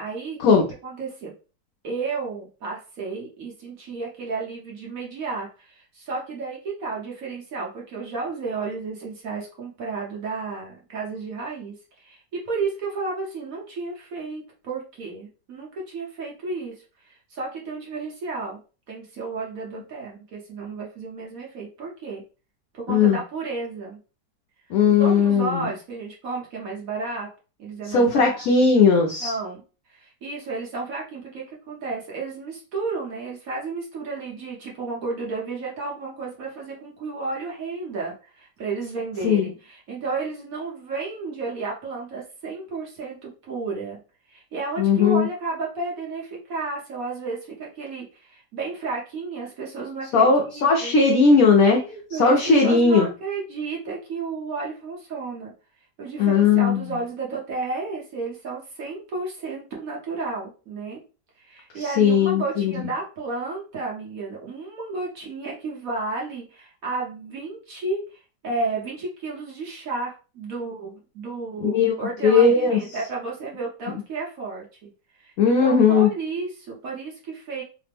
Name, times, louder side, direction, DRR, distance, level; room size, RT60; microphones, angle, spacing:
voice 1, 0.0-0.4 0.8-1.3 1.8-16.8 17.0-18.6 18.9-22.2 22.7-24.0 24.9-27.3 27.6-28.2 29.2-29.6 29.9-44.0 44.3-50.9 51.6-55.5 56.0-61.0 61.4-74.9 75.2-77.6, right 3 dB, 55° right, -3 dB, 1.2 m, -32 dB
voice 2, 22.9-23.2 24.7-25.7 27.9-29.3 39.2-39.5 44.8-45.3 50.1-51.8 52.2-53.1 56.2-56.9 62.0-62.9 71.6-71.9 72.2-72.8 75.4-76.1, left 5 dB, 70° left, 2 dB, 0.9 m, -18 dB
3.2 x 2.0 x 3.3 m, 0.35 s
omnidirectional pair, 1.9 m